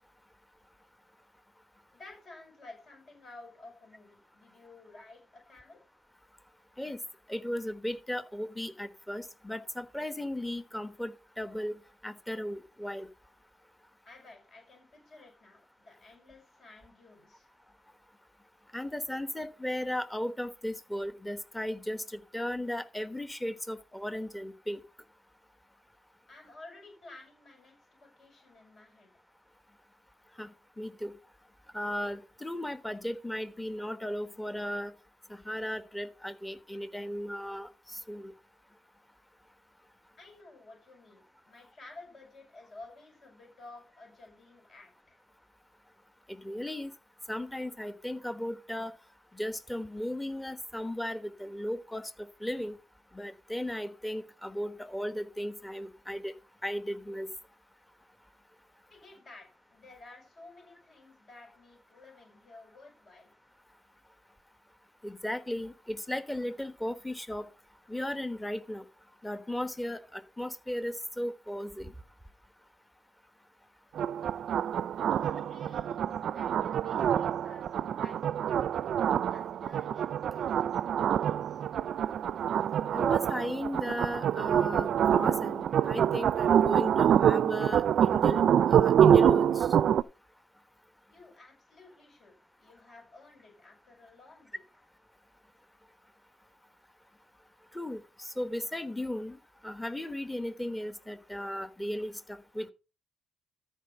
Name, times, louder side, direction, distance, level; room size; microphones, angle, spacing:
voice 1, 1.9-5.8 14.0-17.5 26.3-29.1 40.1-45.2 58.9-63.3 75.0-78.8 79.3-81.6 91.1-94.6, left 2 dB, 50° left, 5.6 m, -53 dB
voice 2, 7.3-13.1 18.7-24.8 30.4-31.1 31.7-34.9 35.3-38.3 46.3-46.9 47.3-48.9 49.3-52.8 53.1-56.3 56.6-57.3 65.0-67.5 67.9-68.9 69.2-71.9 82.9-88.4 88.7-89.7 97.7-99.4 99.6-102.7, left 1 dB, 10° left, 1.2 m, -36 dB
sound 1, 74.0-90.0, right 9 dB, 65° right, 0.4 m, -26 dB
13.5 x 4.7 x 5.5 m
cardioid pair, 90°, 0 cm